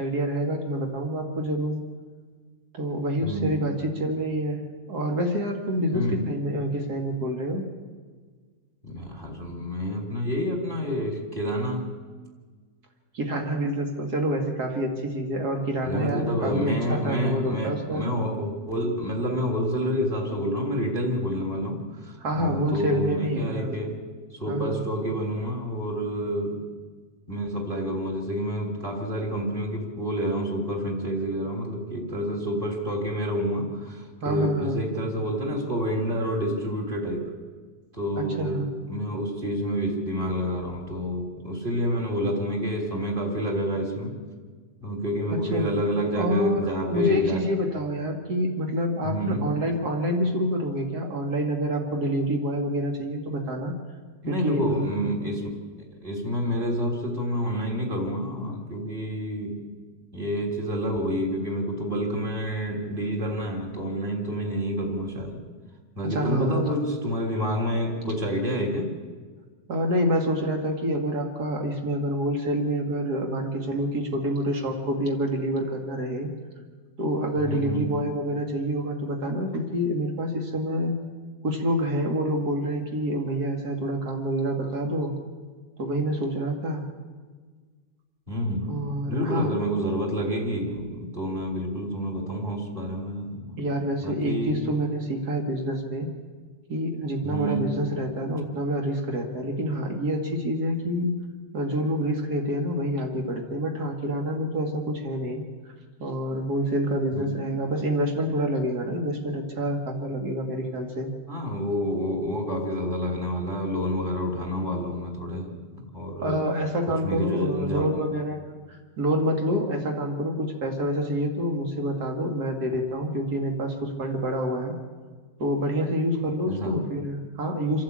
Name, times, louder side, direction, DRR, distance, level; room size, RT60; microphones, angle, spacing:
voice 1, 0.0-1.8 2.7-4.6 4.9-7.7 13.1-18.1 22.2-23.8 24.4-24.8 34.2-34.8 38.1-38.7 45.3-45.7 46.1-53.7 54.3-55.0 66.1-66.8 69.7-76.3 77.0-81.0 81.4-85.1 85.8-86.8 88.6-89.5 93.6-96.1 96.7-101.2 101.5-105.4 106.0-111.1 116.2-118.4 118.7-124.7 125.4-127.8, equal, 90° right, 3 dB, 2.6 m, -27 dB
voice 2, 3.2-3.5 5.9-6.3 8.8-11.9 15.8-24.0 24.3-26.7 27.3-37.3 37.9-44.2 44.8-47.4 49.0-49.5 54.2-59.7 60.1-65.4 66.0-68.9 77.4-77.9 88.3-88.7 89.1-93.6 94.0-94.5 97.2-97.7 107.1-107.4 111.3-116.4 116.9-118.0 126.5-126.8, equal, 35° right, 1 dB, 3.8 m, -28 dB
28.0 x 11.5 x 8.6 m, 1.5 s
omnidirectional pair, 1.6 m